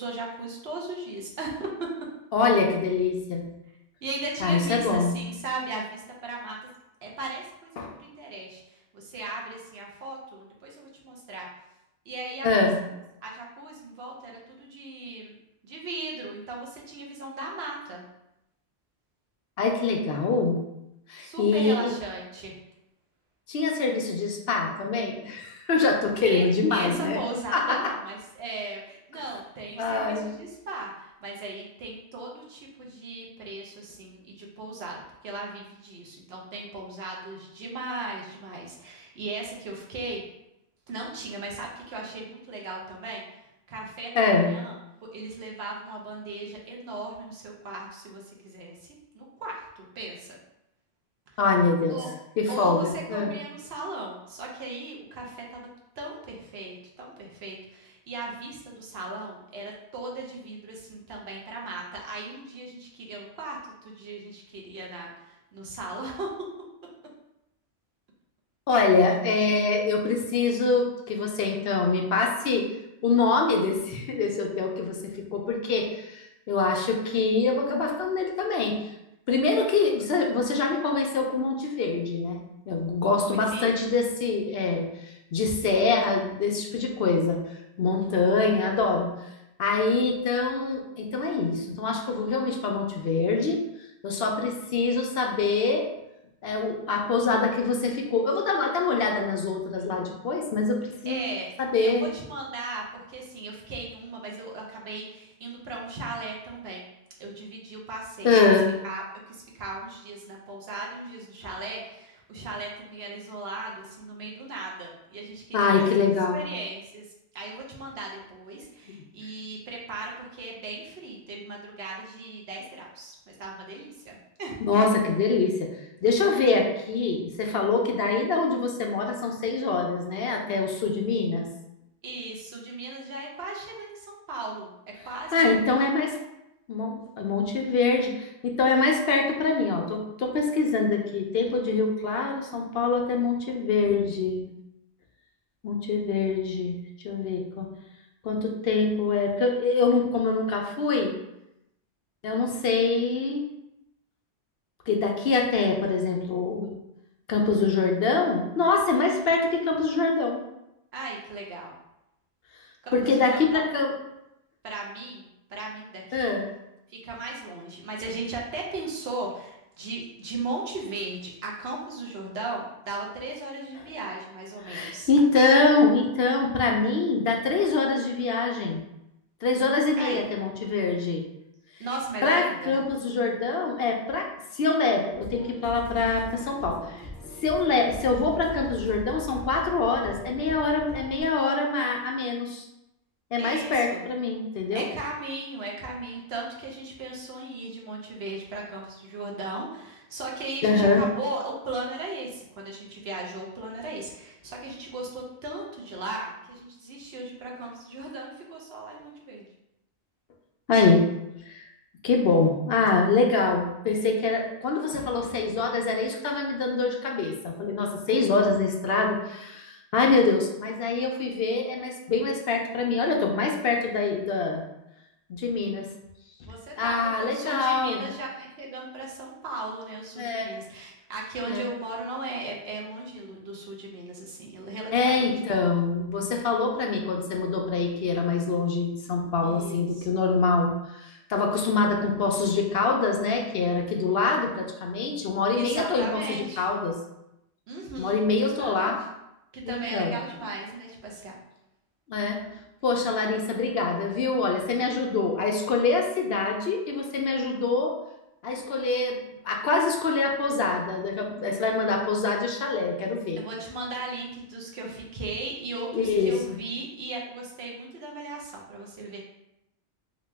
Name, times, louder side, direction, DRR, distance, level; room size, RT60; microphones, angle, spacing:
voice 1, 0.0-1.9 4.0-6.6 7.0-11.5 12.1-12.7 13.2-15.3 15.6-18.0 21.2-22.5 26.2-26.4 26.7-40.2 40.9-50.4 51.9-52.1 52.5-55.7 56.0-66.3 69.0-69.1 83.2-83.7 88.0-88.4 101.1-101.5 101.8-106.9 107.2-108.4 108.8-117.0 117.3-124.5 132.0-134.7 135.1-135.8 160.9-161.7 162.8-163.7 164.6-166.4 166.9-175.1 180.0-180.2 181.8-182.7 193.4-194.0 194.7-209.4 226.4-235.3 239.4-240.2 245.5-246.7 247.7-248.9 249.5-251.4 263.4-269.3, right 2 dB, 65° right, -1 dB, 1.0 m, -37 dB
voice 2, 2.3-3.5 4.4-5.2 7.8-7.9 12.4-12.8 19.6-20.6 21.1-21.9 23.5-27.2 27.5-27.9 29.8-30.3 44.1-44.5 51.4-52.0 52.4-53.3 68.7-72.6 73.0-78.9 79.3-82.4 82.7-87.5 87.8-89.1 89.6-93.6 94.0-95.8 96.4-101.2 101.6-102.1 108.2-108.7 115.5-116.4 124.6-125.7 126.0-131.5 135.3-136.1 136.7-144.5 145.6-146.8 147.0-147.7 148.2-151.1 152.2-153.4 154.9-156.8 157.3-160.4 162.9-163.9 166.1-166.5 174.6-178.8 179.4-181.2 182.2-184.3 184.5-187.0 187.4-192.7 193.3-194.8 200.6-201.0 210.7-211.0 211.5-211.6 212.0-224.6 225.3-225.9 226.8-228.1 230.2-230.4 231.5-231.6 234.9-247.0 248.0-249.0 249.6-250.2 252.1-252.4 252.8-257.9 258.4-259.2 259.4-263.4 265.9-266.6, left 4 dB, 65° left, 2 dB, 0.8 m, -25 dB
sound 1, 185.1-191.2, left 1 dB, ahead, 0.7 m, -41 dB
2.9 x 2.7 x 3.3 m, 0.86 s
omnidirectional pair, 1.2 m